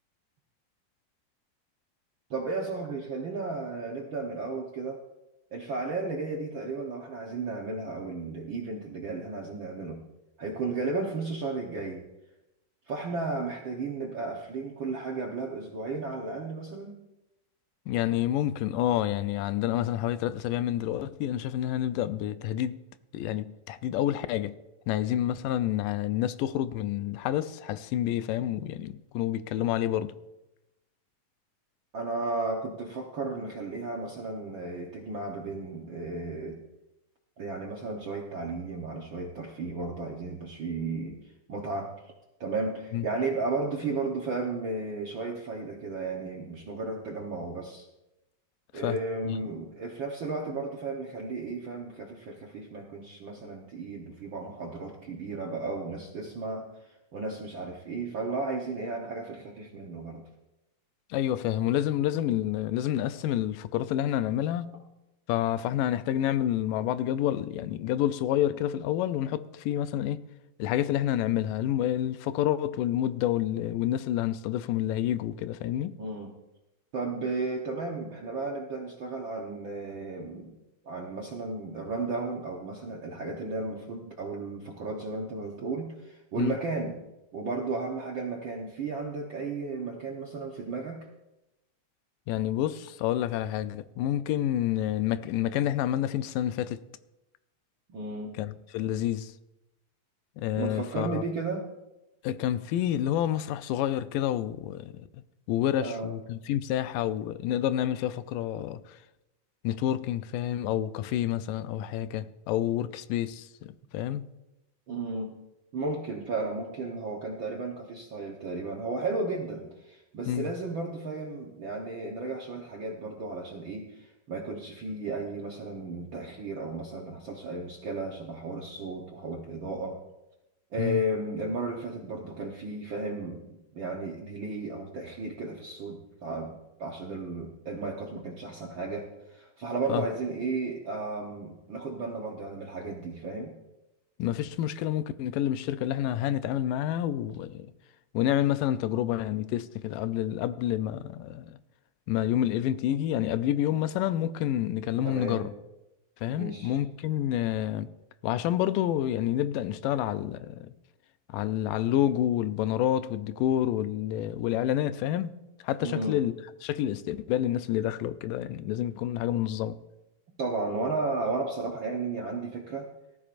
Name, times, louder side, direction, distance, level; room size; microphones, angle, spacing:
voice 1, 2.3-5.0 5.5-10.0 10.4-12.0 12.9-17.0 31.9-36.6 37.4-41.2 41.5-41.9 42.4-47.9 48.7-60.3 76.0-76.3 76.9-80.6 80.8-87.0 87.3-91.1 97.9-98.4 100.6-101.6 105.8-106.1 114.9-115.4 115.7-130.0 130.7-143.5 155.0-155.4 156.3-156.8 165.8-166.2 170.4-172.9, right 3 dB, 70° right, 1.1 m, -34 dB
voice 2, 17.9-22.7 23.1-24.6 24.9-30.1 42.9-43.1 48.8-49.0 49.3-49.4 61.1-64.8 65.3-70.2 70.6-76.0 86.4-86.5 92.3-96.8 98.4-99.3 100.4-101.2 102.2-105.1 105.5-109.0 109.6-114.2 120.3-120.5 130.8-131.0 139.9-140.1 144.2-147.7 148.1-151.6 152.1-155.5 156.2-157.9 158.2-160.7 161.3-166.3 166.6-169.8, left 12 dB, 90° left, 2.2 m, -28 dB
18.0 x 13.5 x 2.5 m
omnidirectional pair, 3.8 m